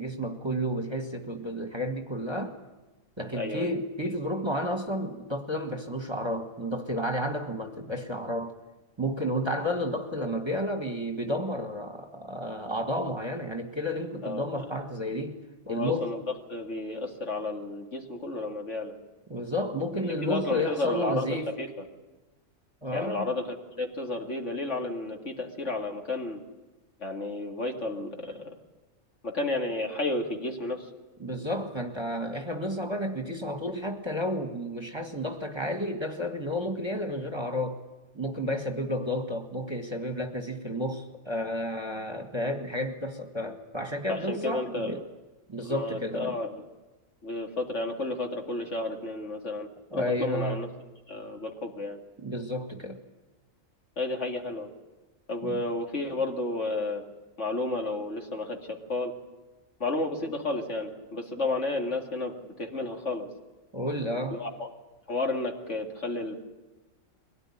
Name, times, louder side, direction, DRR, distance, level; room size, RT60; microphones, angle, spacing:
voice 1, 0.0-2.6 3.2-8.5 9.0-15.4 15.7-16.1 19.3-21.5 22.8-23.3 31.2-37.8 38.1-45.0 45.5-46.4 49.9-50.6 52.2-53.0 55.4-55.6 63.7-64.4, equal, 20° right, 4 dB, 1.6 m, -31 dB
voice 2, 3.3-3.8 14.2-14.6 15.7-16.2 16.5-18.9 20.2-21.7 22.9-26.4 27.0-28.5 29.2-30.9 44.1-45.0 45.7-46.5 47.2-50.7 51.1-52.0 54.0-54.7 55.3-57.0 57.4-59.1 59.8-63.3 64.3-64.5 65.1-66.3, left 2 dB, 55° left, 2 dB, 2.6 m, -32 dB
23.0 x 17.5 x 10.0 m, 1.2 s
omnidirectional pair, 1.4 m